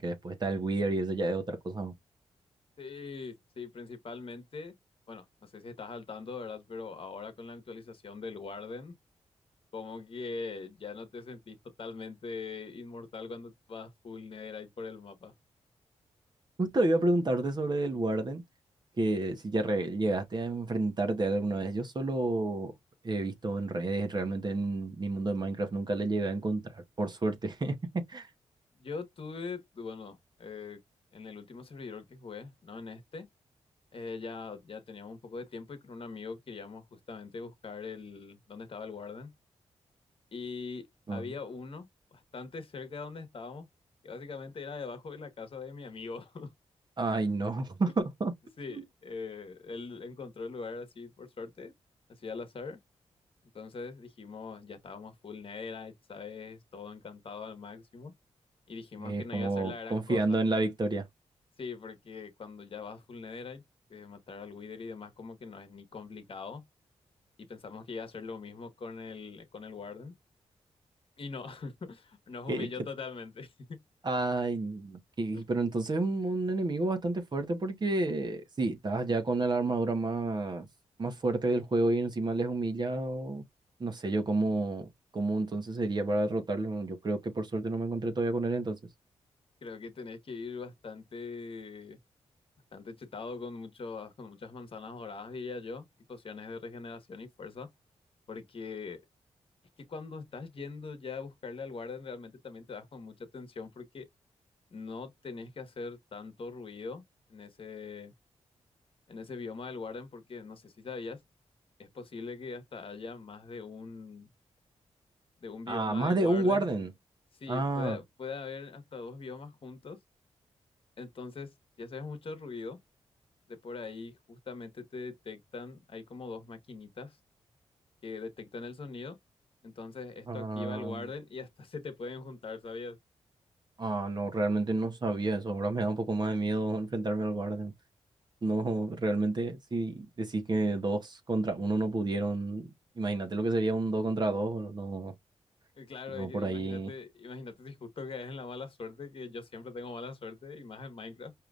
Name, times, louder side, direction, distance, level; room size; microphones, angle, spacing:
voice 1, 0.0-1.9 16.6-18.4 19.0-22.7 23.0-28.3 41.1-41.2 47.0-48.3 48.7-48.8 59.0-61.1 72.5-72.7 74.0-80.7 81.0-83.4 83.8-88.8 115.7-116.9 117.5-118.0 130.3-131.0 133.8-137.7 138.4-142.7 143.0-145.1 146.1-146.9, right 2 dB, 40° right, 1.0 m, -30 dB
voice 2, 2.8-4.7 5.1-8.9 9.7-15.3 28.8-30.8 31.1-33.3 33.9-39.3 40.3-41.9 42.1-43.7 44.0-46.5 48.6-51.7 52.1-52.8 53.5-58.1 58.7-60.4 61.6-63.6 63.9-66.6 67.4-70.1 71.2-73.8 75.3-75.4 89.6-92.0 92.7-97.7 98.3-99.0 99.9-104.1 104.7-107.0 107.3-108.1 109.1-111.2 111.8-114.3 115.4-116.6 117.4-120.0 121.0-122.8 123.5-127.2 128.0-129.2 129.6-133.0 145.8-151.3, left 4 dB, 50° left, 1.2 m, -42 dB
4.8 x 2.9 x 2.4 m
cardioid pair, 75°, 12 cm